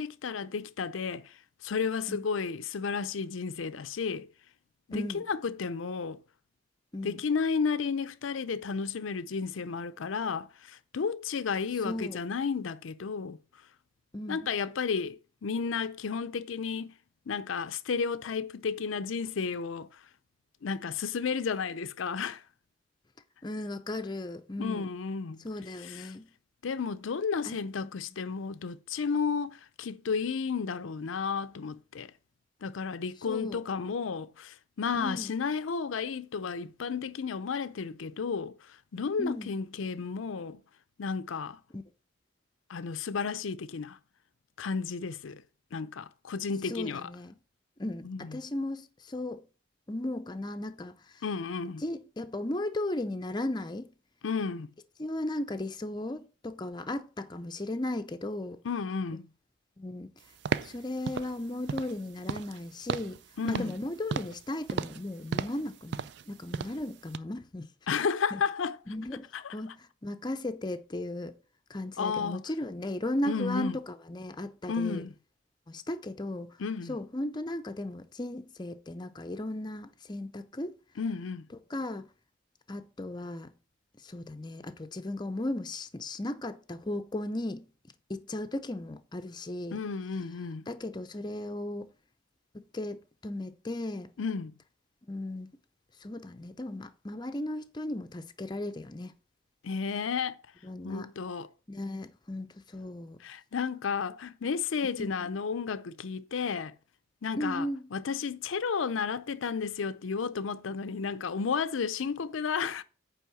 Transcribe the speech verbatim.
できたらできたで、それはすごい素晴らしい人生だし、できうん、なくても、うん。できないなりに二人で楽しめる人生もあるから、どっちがいいわけじゃそないんだけど、う。うん。なんかやっぱりみんな基本的になんかステレオタイプ的な人生をなんか進めるじゃないですか。うん、わかる。ううんん。うん。そうだよね。でもどんなあ、選択してもどっちもきっといいんだろうなと思って。だから離婚とそかもう。うまあしん。ない方がいいとは一般的に思われてるけど、どんなうん。経験もなんかうん。あの素晴らしい的な感じです。なんか個人的そうには。だね。うん。うん、私もそう思うかな。なんか、うん、じ、やっぱ思い通りにならない。うん、うん、必要はなんか理想とかはあったかもしれないけど、うん、うん、それは思い通りにならないし、うん、うまあでもん。思い通りにしたいとももう思わなくなる。なんかもうなるがままにね、もう任せてっていう感じだけど、もああ、ちろんね、いろんなうん、不安とうん、かはね、あったりうん、もしたけど、うん、そう、本当なんかでも人生ってなんかいろんな選択うん、うん、とか、あとは、そうだね、あと自分が思いもし、しなかった方向に行っちゃう時もあるうん、うし、ん、だけどそれを受け止めて、うん、うん。うん、そうだね、でも、ま、周りの人にも助けられるよね。ええ、いろん本な、当。ね、ほんとそなんかメッう。セージのあうん、の音楽聞いて、なんうん、うかん。私チェロを習ってたんですよって言おうと思ったのに、なんか思わず深刻な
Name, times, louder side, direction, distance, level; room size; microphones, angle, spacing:
voice 1, 0.0-4.3 4.9-6.2 7.0-13.4 14.3-16.9 17.3-20.0 20.6-22.4 24.6-25.5 25.8-26.1 26.6-32.1 32.6-40.6 41.0-41.6 42.7-44.0 44.6-45.4 45.7-47.1 48.0-48.4 51.2-51.8 54.2-54.7 58.6-59.3 63.4-63.7 67.9-68.8 69.3-69.6 72.0-72.4 73.2-73.8 74.7-75.1 76.6-77.0 81.0-81.5 89.7-90.7 94.2-94.5 99.6-100.4 100.8-101.5 103.2-106.7 107.2-112.8, left 5 dB, 80° left, 0.5 m, -32 dB
voice 2, 4.9-5.2 6.9-7.2 11.8-12.2 14.1-14.5 23.4-24.9 25.4-26.3 27.4-27.6 33.3-33.6 34.9-35.3 39.2-39.5 41.7-41.8 46.6-47.4 47.8-49.5 49.9-51.2 51.8-53.9 55.0-58.6 59.8-60.1 60.6-67.7 68.3-68.4 68.9-71.4 71.7-75.0 75.7-76.6 76.9-80.8 81.7-82.1 82.7-83.5 84.0-87.7 88.1-89.8 90.7-91.9 92.5-94.1 95.1-95.5 96.0-99.1 100.6-101.1 101.7-103.2 105.0-105.4 107.4-107.9, left 1 dB, 20° left, 0.5 m, -36 dB
sound 1, 60.4-60.8 61.1-61.3 61.7-62.0 62.3-62.6 62.9-63.2 63.5-63.8 64.1-64.4 64.7-65.0 65.3-65.6 65.9-66.2 66.5-66.8 67.1-67.2, right 6 dB, 60° right, 0.4 m, -34 dB
9.3 x 3.5 x 6.9 m
head